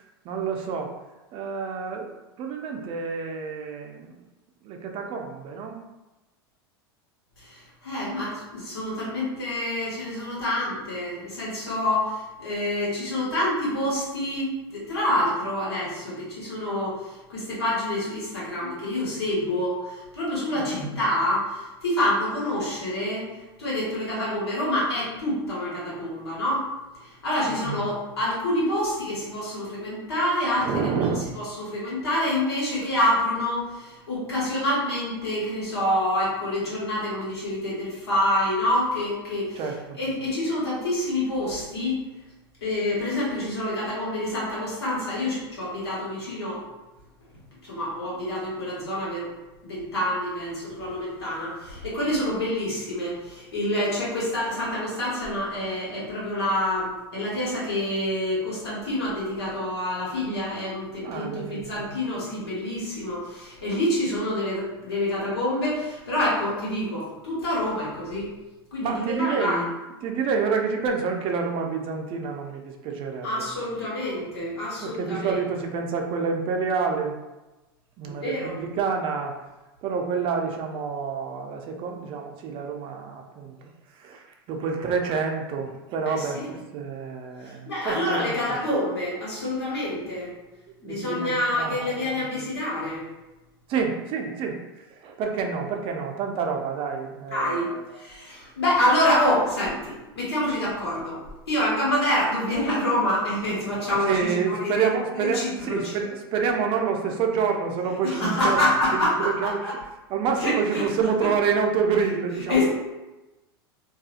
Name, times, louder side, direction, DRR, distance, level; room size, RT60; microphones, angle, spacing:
voice 1, 0.2-1.0 1.3-2.1 2.4-4.1 4.6-5.8 20.5-20.6 30.6-31.2 39.6-40.0 61.0-61.7 68.8-69.7 70.0-73.5 74.8-77.1 78.0-79.3 79.8-83.7 84.0-88.6 90.8-92.3 93.7-94.6 95.0-98.1 103.9-108.6 108.9-109.6 110.1-112.6, right 5 dB, 45° right, 2 dB, 0.5 m, -28 dB
voice 2, 7.4-23.3 23.6-26.6 27.0-39.6 40.0-42.0 42.6-46.6 47.6-49.3 49.6-68.2 68.7-69.6 73.2-75.4 78.1-78.5 86.1-86.4 87.7-90.3 90.8-93.0 97.3-97.7 98.0-101.2 101.5-104.9 105.1-105.9 108.0-109.7 110.4-110.8 112.5-112.6, left 1 dB, 85° left, -7 dB, 1.3 m, -27 dB
2.6 x 2.3 x 2.4 m, 1.1 s
hypercardioid pair, 95°, 13 cm